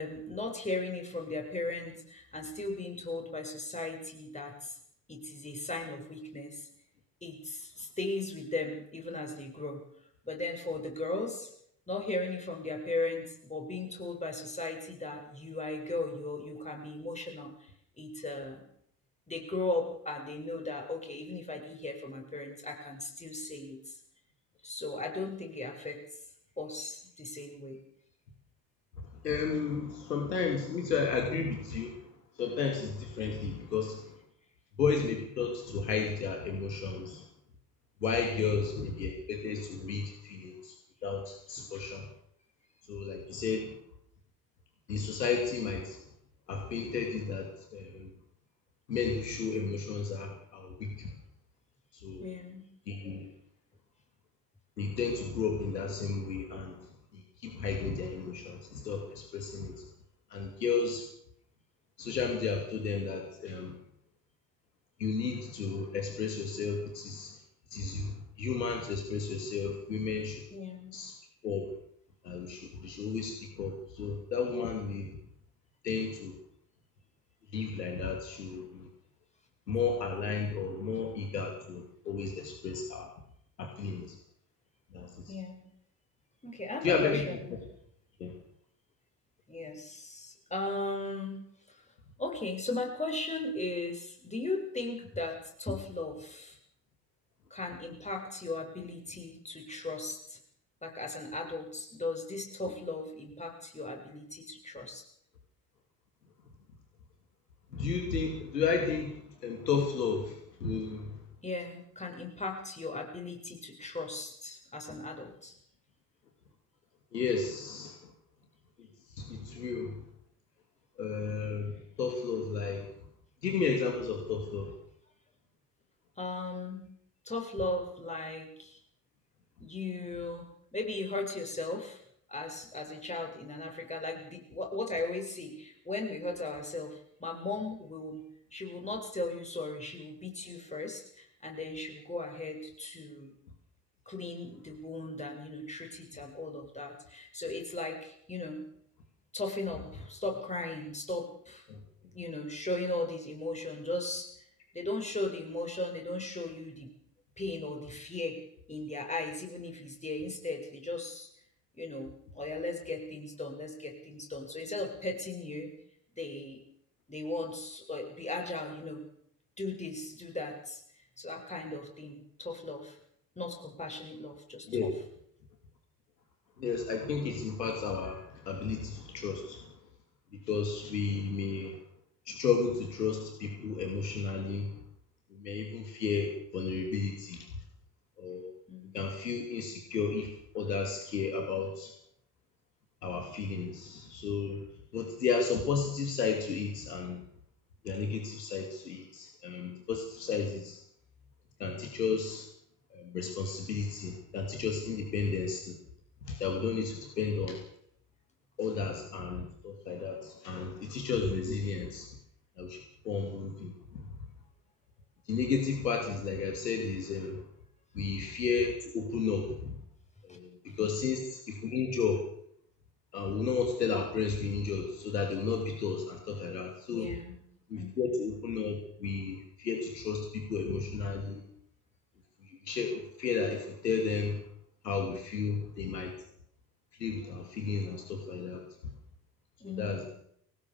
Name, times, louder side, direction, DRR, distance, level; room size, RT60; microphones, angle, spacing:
voice 1, 0.0-4.8 5.1-6.7 7.2-9.8 10.2-11.5 11.9-17.7 18.0-18.6 19.3-24.0 24.6-26.0 26.6-27.8 38.4-38.6 41.6-41.7 52.2-52.7 70.5-71.0 83.9-84.0 85.3-85.7 86.4-87.6 89.5-91.8 92.2-96.6 97.5-100.4 100.8-105.0 111.4-115.6 126.2-126.9 127.2-128.8 129.6-130.4 130.7-132.0 132.3-138.2 138.5-143.3 144.1-148.6 149.3-151.6 152.1-154.3 154.7-156.9 157.4-158.4 158.7-161.3 161.7-165.7 166.1-166.6 167.1-169.0 169.6-170.8 171.2-173.0 173.4-174.9 181.1-181.4 188.3-188.4 188.7-189.0 206.6-206.8 211.2-211.6 220.3-220.4 220.8-221.0 226.9-227.4 227.7-228.0 239.6-240.1, left 2 dB, 15° left, 3 dB, 7.4 m, -37 dB
voice 2, 29.2-32.0 32.4-34.2 34.8-37.2 38.0-40.7 41.0-42.1 42.9-43.7 44.9-46.0 46.5-48.1 48.9-51.1 52.0-52.2 52.9-53.2 54.8-56.9 57.1-59.7 60.3-61.1 62.0-63.8 65.0-67.3 67.7-70.4 70.9-71.1 71.4-71.7 72.2-75.2 75.8-76.4 77.5-78.9 79.7-83.1 83.6-84.2 84.9-85.2 86.8-87.4 88.2-88.3 107.7-111.2 117.1-118.1 119.2-120.0 121.0-121.7 122.0-122.9 123.4-124.7 151.7-151.8 174.7-174.9 176.6-179.7 180.5-181.8 182.3-184.8 185.3-187.4 188.2-188.5 188.9-190.3 190.5-191.9 193.0-194.6 194.9-197.2 197.8-200.8 201.6-202.4 202.9-205.7 206.3-207.6 208.6-212.1 212.6-214.1 215.3-217.4 217.9-219.8 220.2-222.2 223.1-227.1 227.7-231.4 232.4-234.4 234.8-236.1 237.0-238.9 239.8-240.0, left 5 dB, 80° left, 3 dB, 3.2 m, -33 dB
23.0 x 19.0 x 7.3 m, 0.69 s
figure-of-eight pair, 60°, 48 cm